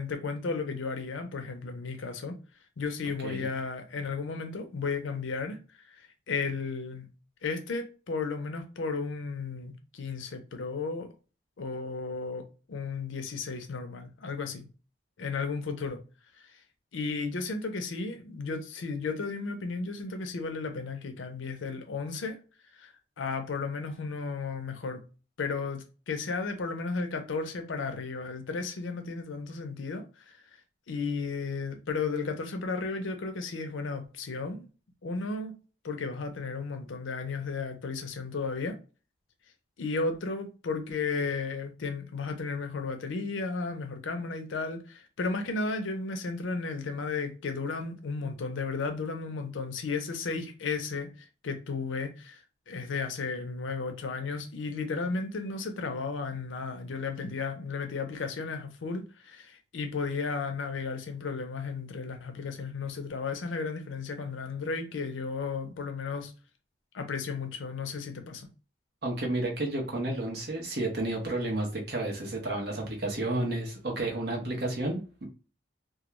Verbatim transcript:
Te cuento lo que yo haría, por ejemplo, en mi caso, yo sí Ok, voy a, en algún momento voy a cambiar el, este por lo menos por un quince Pro o un dieciséis normal, algo así, en algún futuro. Y yo siento que sí, yo, si yo te doy mi opinión, yo siento que sí vale la pena que cambies del once a por lo menos uno mejor, pero que sea de por lo menos del catorce para arriba. El trece ya no tiene tanto sentido, y, pero del catorce para arriba yo creo que sí es buena opción. Uno, porque vas a tener un montón de años de actualización todavía. Y otro, porque tien- vas a tener mejor batería, mejor cámara y tal. Pero más que nada yo me centro en el tema de que duran un montón, de verdad duran un montón. Si ese seis S que tuve es de hace nueve ocho años y literalmente no se trababa en nada. Yo le metía, le metía aplicaciones a full y podía navegar sin problemas entre las aplicaciones, no se traba. Esa es la gran diferencia con Android que yo por lo menos aprecio mucho. No sé si te pasa. aunque mira que yo con el once sí he tenido problemas de que a veces se traban las aplicaciones o que dejo una aplicación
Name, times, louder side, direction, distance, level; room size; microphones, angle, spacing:
voice 1, 0.0-2.3 2.8-5.6 5.9-7.1 7.4-11.1 11.6-14.7 15.2-16.0 16.4-16.5 16.9-22.4 22.7-25.0 25.4-30.6 30.9-34.7 35.0-35.5 35.8-38.8 39.8-52.4 52.7-66.3 66.9-68.5, left 4 dB, 80° left, 0.5 m, -34 dB
voice 2, 69.0-75.3, right 2 dB, 55° right, 0.8 m, -31 dB
2.3 x 2.2 x 2.9 m
head